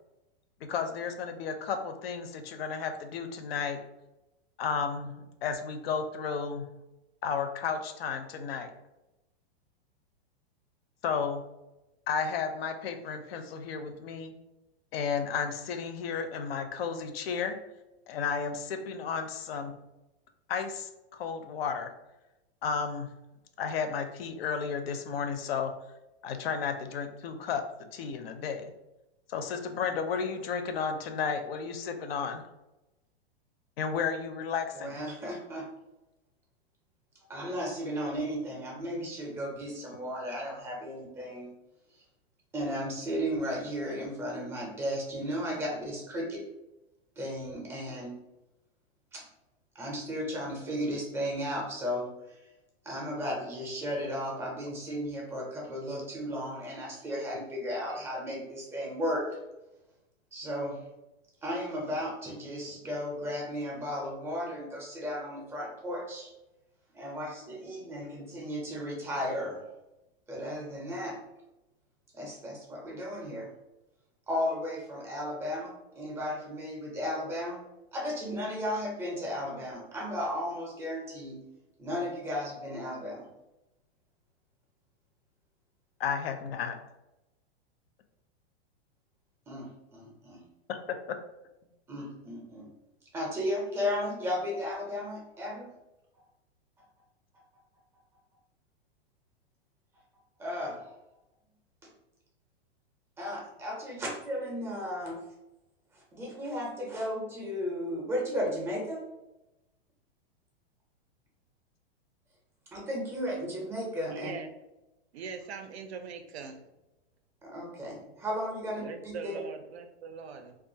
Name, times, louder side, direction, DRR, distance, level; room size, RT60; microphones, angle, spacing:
voice 1, 0.6-3.8 4.6-5.1 5.4-6.7 7.2-8.7 11.0-11.4 12.1-14.3 14.9-17.6 18.1-19.8 20.5-21.9 22.6-23.1 23.6-25.7 26.2-27.6 27.9-28.7 29.3-32.4 33.8-35.0 86.0-86.8 90.9-91.2, left 6 dB, 70° left, 7 dB, 0.5 m, -33 dB
voice 2, 34.7-35.7 37.3-41.6 42.5-46.4 47.2-48.2 49.1-49.2 49.8-52.4 52.8-59.3 60.3-60.8 61.4-66.3 66.9-69.6 70.3-71.2 72.1-73.5 74.3-77.6 77.9-81.4 81.8-83.3 89.5-90.4 91.9-92.7 93.1-95.7 100.4-100.8 103.2-105.2 105.9-109.0 112.7-114.3 117.4-119.4, equal, 10° right, -2 dB, 0.4 m, -35 dB
voice 3, 114.1-114.5 115.1-116.6 118.8-120.5, right 5 dB, 90° right, 7 dB, 0.5 m, -41 dB
2.4 x 2.3 x 2.6 m, 0.96 s
hypercardioid pair, 135°, 31 cm